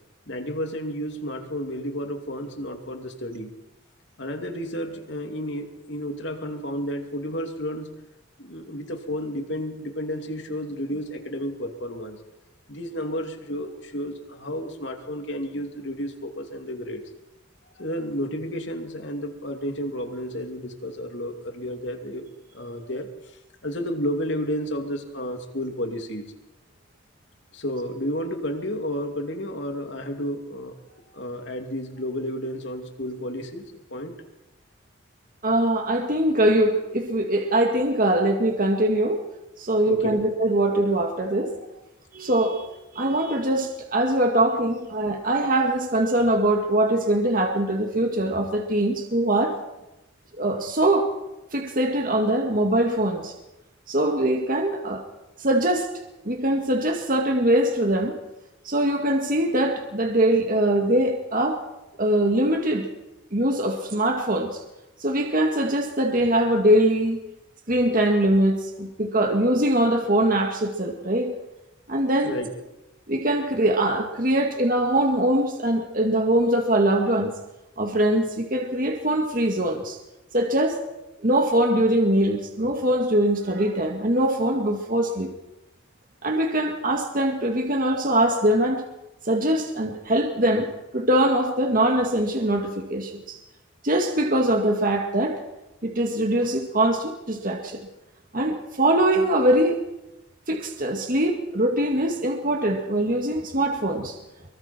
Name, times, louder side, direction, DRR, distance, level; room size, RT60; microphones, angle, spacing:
voice 1, 0.3-3.5 4.2-7.9 8.4-12.2 12.7-17.0 17.8-22.2 22.5-26.3 27.5-30.7 31.1-34.1 39.8-40.2 41.3-41.4 72.2-72.5, equal, 60° left, 4 dB, 2.7 m, -32 dB
voice 2, 35.4-39.2 39.6-41.6 42.1-49.6 50.4-51.1 51.5-53.3 53.9-55.0 55.4-58.2 58.6-61.6 62.0-62.9 63.3-64.6 65.0-67.2 67.7-71.3 71.9-72.3 73.1-77.3 77.8-80.0 80.3-80.8 81.2-85.3 86.2-88.8 89.2-93.4 93.8-95.4 95.8-97.9 98.3-99.8 100.5-104.2, right 1 dB, 45° right, 3 dB, 2.0 m, -22 dB
25.0 x 23.5 x 4.5 m, 0.96 s
head